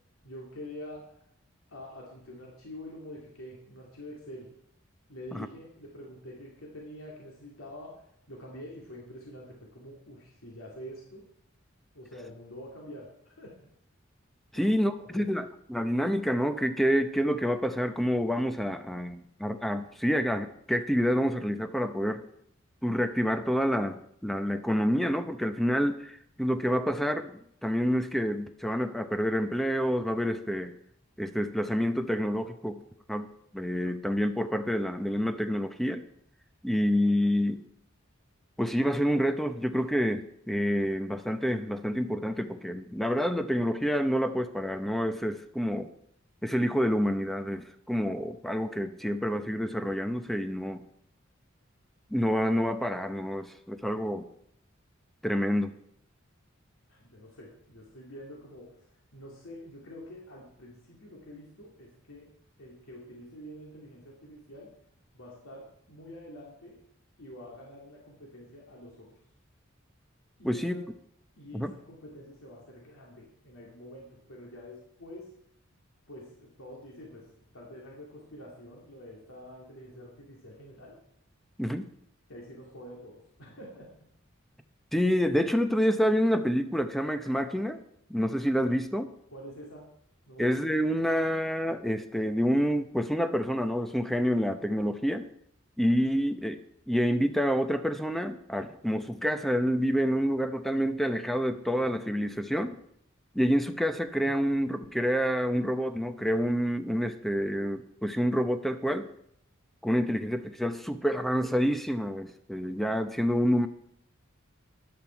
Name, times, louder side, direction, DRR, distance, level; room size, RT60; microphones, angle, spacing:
voice 1, 0.2-1.1 1.7-4.5 5.1-11.2 11.9-13.6 14.5-14.8 15.1-15.3 56.9-62.3 62.6-64.7 65.1-66.8 67.2-69.1 70.4-70.8 71.4-75.4 76.1-81.0 82.3-83.9 89.3-89.9 90.3-90.5, left 1 dB, 85° left, -3 dB, 2.9 m, -46 dB
voice 2, 14.5-22.2 22.8-30.7 31.2-32.8 33.1-33.3 33.5-36.0 36.6-37.6 38.6-45.9 46.4-50.8 52.1-54.2 55.2-55.8 70.4-70.8 71.5-71.7 81.6-81.9 84.9-87.8 88.1-89.1 90.4-95.3 95.8-96.6 96.9-102.8 103.3-109.1 109.8-113.7, equal, ahead, 8 dB, 0.8 m, -28 dB
13.5 x 10.5 x 4.6 m, 0.68 s
head